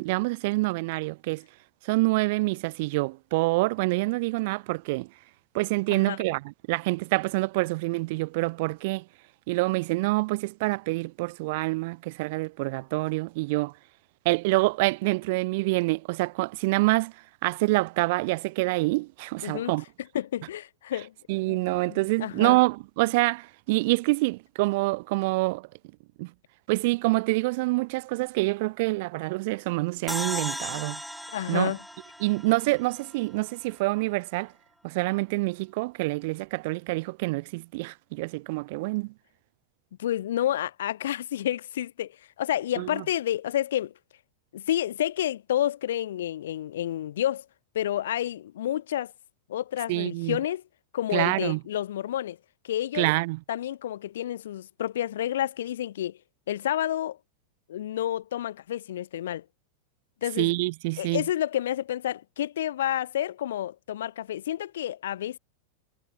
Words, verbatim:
le vamos a hacer el novenario, que es, son nueve misas, y yo, por, bueno, ya no digo nada porque, pues entiendo Ajá. que la, la gente está pasando por el sufrimiento, y yo, pero ¿por qué? Y luego me dice, no, pues es para pedir por su alma, que salga del purgatorio, y yo, el, luego eh, dentro de mí viene, o sea, cu- si nada más hace la octava, ya se queda ahí, o sea, Ujú. ¿cómo? Sí, no, entonces, Ajá. no, o sea, y, y es que sí, como, como, pues sí, como te digo, son muchas cosas que yo creo que la verdad los seres humanos se han inventado, ¿no? Ajá. Y, y no sé, no sé si, no sé si fue universal o solamente en México que la Iglesia Católica dijo que no existía. Y yo así como que, bueno. Pues no, a- acá sí existe. O sea, y Ah, aparte de, o sea, es que sí, sé que todos creen en, en, en Dios, pero hay muchas otras sí, religiones, como el de claro, los mormones, que ellos claro. también como que tienen sus propias reglas que dicen que el sábado no toman café, si no estoy mal. Entonces, Sí, sí, e- eso sí. es lo que me hace pensar, ¿qué te va a hacer como tomar café? Siento que a veces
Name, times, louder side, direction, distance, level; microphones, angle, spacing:
voice 1, 0.0-1.4 1.8-5.1 5.5-9.0 9.5-13.7 14.2-17.1 17.4-19.8 21.3-25.7 26.2-26.3 26.7-31.0 31.5-31.7 32.2-34.5 34.8-39.1 42.8-43.0 49.9-50.4 51.1-51.6 52.9-53.4 60.4-61.3, right 23 dB, 50° right, 3.3 m, -26 dB
voice 2, 20.1-21.1 21.4-21.6 21.9-22.6 31.3-31.8 40.0-42.1 42.4-43.9 44.5-47.4 47.7-49.1 49.5-50.6 50.9-52.4 52.6-53.1 53.5-56.2 56.5-57.2 57.7-59.4 60.2-60.5 61.0-65.4, left 12 dB, 60° left, 6.7 m, -29 dB
sound 1, 30.1-33.4, equal, ahead, 5.8 m, -36 dB
figure-of-eight pair, 90°, 0 cm